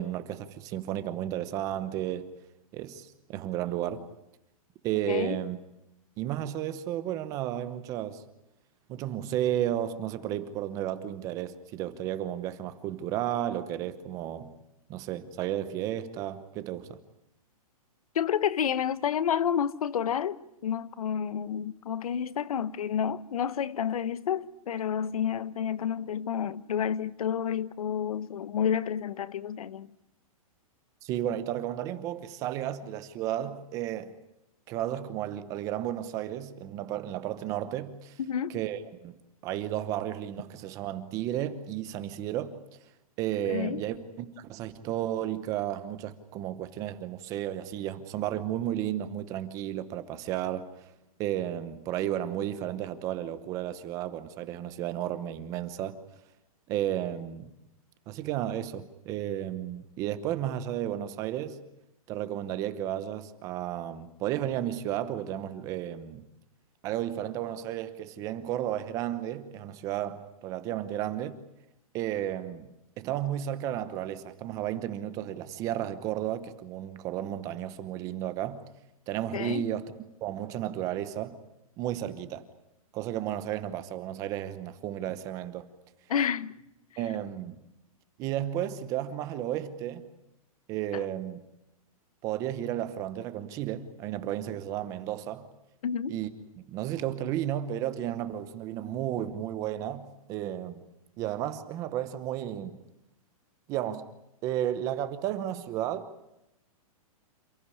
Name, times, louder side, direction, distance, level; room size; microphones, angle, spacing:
voice 1, 0.0-2.3 2.7-4.0 4.8-5.6 6.2-8.2 8.9-14.5 14.9-17.0 31.0-34.1 34.7-38.2 38.5-39.1 39.4-42.6 43.2-50.9 51.2-56.0 56.7-57.5 58.1-61.6 62.1-66.2 66.8-71.4 71.9-72.7 73.0-78.6 79.1-79.9 80.2-81.4 81.8-82.5 82.9-85.7 87.0-87.6 88.2-90.0 90.7-91.4 92.2-95.5 96.1-96.3 96.7-100.8 101.2-102.8 103.7-104.1 104.4-106.1, right 11 dB, 15° right, 0.9 m, -33 dB
voice 2, 5.1-5.4 18.1-20.4 20.6-29.9 38.2-38.6 43.5-43.8 79.3-79.6 86.1-86.5 90.9-91.0 95.8-96.1, left 8 dB, 75° left, 1.2 m, -30 dB
28.5 x 14.5 x 9.9 m
hypercardioid pair, 175°, 19 cm